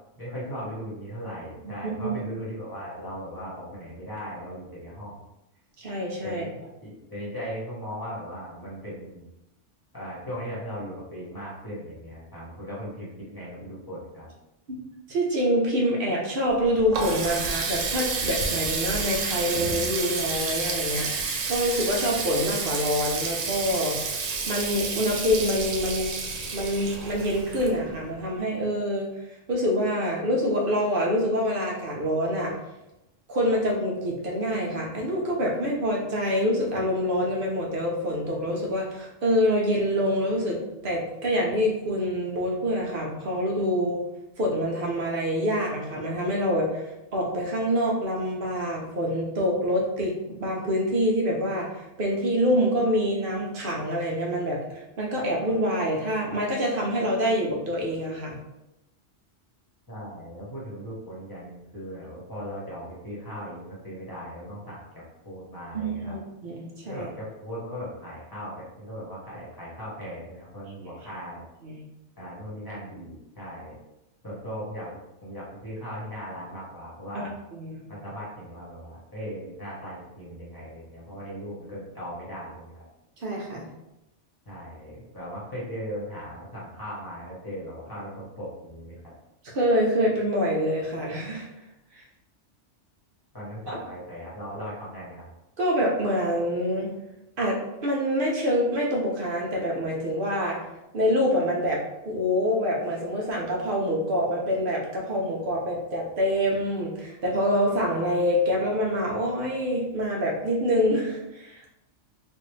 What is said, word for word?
ไม่ค่อยชอบฤดูนี้เท่าไหร่ใช่เพราะเป็นฤดูที่แบบว่าเราแบบว่าออกไปไหนไม่ได้เราอยู่แต่ในห้องใช่ใช่แต่ในใจก็มองว่าแบบว่ามันเป็นอ่าช่วงนี้เราอยู่กับตัวเองมากขึ้นอย่างเงี้ยครับคุณแล้วคุณพิมพ์คิดไงกับฤดูฝนครับที่จริงพิมพ์แอบชอบฤดูฝนนะคะแต่ถ้าแบบไหนนะในไทยมันฤดูน้อยอะไรเงี้ยก็รู้สึกว่าชอบฝนมากกว่าร้อนแล้วก็มันอุณหภูมิมันมันมันมันเย็นขึ้นนะคะมันทำให้เออรู้สึกว่ารู้สึกว่าเราอ่ะรู้สึกว่าเวลาอากาศร้อนอ่ะคนมันจะหงุดหงิดกันง่ายค่ะไอ้นู่นก็แบบไม่พอใจรู้สึกอารมณ์ร้อนกันไปหมดแต่ว่าฝนตกเรารู้สึกว่าเออเราเย็นลงเรารู้สึกแต่ก็อย่างที่คุณโบ๊ทพูดนะคะพอฤดูฝนมันทำอะไรยากอะค่ะมันทำให้เราแบบออกไปข้างนอกลำบากฝนตกรถติดบางพื้นที่ที่แบบว่าเป็นที่ลุ่มก็มีน้ำขังอะไรเงี้ยมันแบบมันก็แอบวุ่นวายถ้ามันก็จะทำให้เราได้อยู่กับตัวเองอะค่ะใช่แล้วพูดถึงฤดูฝนอย่างหนึ่งคือแบบว่าพอเราจะออกไปซื้อข้าวเองก็ซื้อไม่ได้เราต้องสั่งแกร็บฟู้ดมาอะไรอย่างเงี้ยครับ อืมใช่แล้วแบบแกร็บฟู้ดก็แบบขายข้าวแบบก็แบบว่าขายขายข้าวแพงนะครับเพราะมันบวกค่าอืมอ่านู่นนี่นั่นดีใช่ส่วนตัวผมอยากผมอยากไปซื้อข้าวที่หน้าร้านมากกว่าเพราะว่าอ่าอืมมันสามารถเห็นว่าแบบว่าเอ้ยหน้าตาจริงๆเป็นยังไงอะไรเงี้ยเพราะว่าในรูปมันก็เดาไม่ได้นะครับใช่ค่ะใช่แบบว่าเคยเจอหาสั่งข้าวมาแล้วเจอแบบว่าข้าวมันสกปรกอย่างนี้ไหมครับเคยเคยเป็นบ่อยเลยค่ะ ตอนนั้นสั่งอะไรไปครับเราเราให้ฟังได้ไหมครับก็แบบเหมือนอาจมันไม่เชิงไม่ตรงปกขนาดนั้นแต่แบบหมายถึงว่าในรูปอะมันแบบโอ้โหแบบเหมือนสมมติสั่งกะเพราหมูกรอบมันเป็นแบบกะเพราหมูกรอบแบบจัดเต็มแต่พอเราสั่งในแก๊ปแล้วมันมาโอ้ยมาแบบนิดนึง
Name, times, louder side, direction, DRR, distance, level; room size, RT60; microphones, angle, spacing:
voice 1, 0.2-5.2 6.2-9.3 9.9-14.3 59.9-64.8 65.2-66.2 66.8-71.4 72.2-73.8 74.2-77.3 77.9-82.8 84.4-89.1 93.3-95.3, equal, 20° left, -7 dB, 1.1 m, -38 dB
voice 2, 1.6-2.2 5.8-6.4 14.7-14.8 15.1-24.0 24.5-26.2 26.5-29.1 29.5-32.5 33.3-44.0 44.4-46.8 47.1-58.4 65.7-67.1 71.6-71.8 77.1-77.9 83.2-83.6 89.5-91.5 91.9-92.0 93.7-93.8 95.6-96.9 97.4-100.6 100.9-111.7, equal, 55° right, -2 dB, 0.8 m, -26 dB
Water tap faucet, 16.5-28.2, right 4 dB, 85° right, 1.0 m, -30 dB
3.2 x 2.5 x 3.1 m, 0.91 s
omnidirectional pair, 1.3 m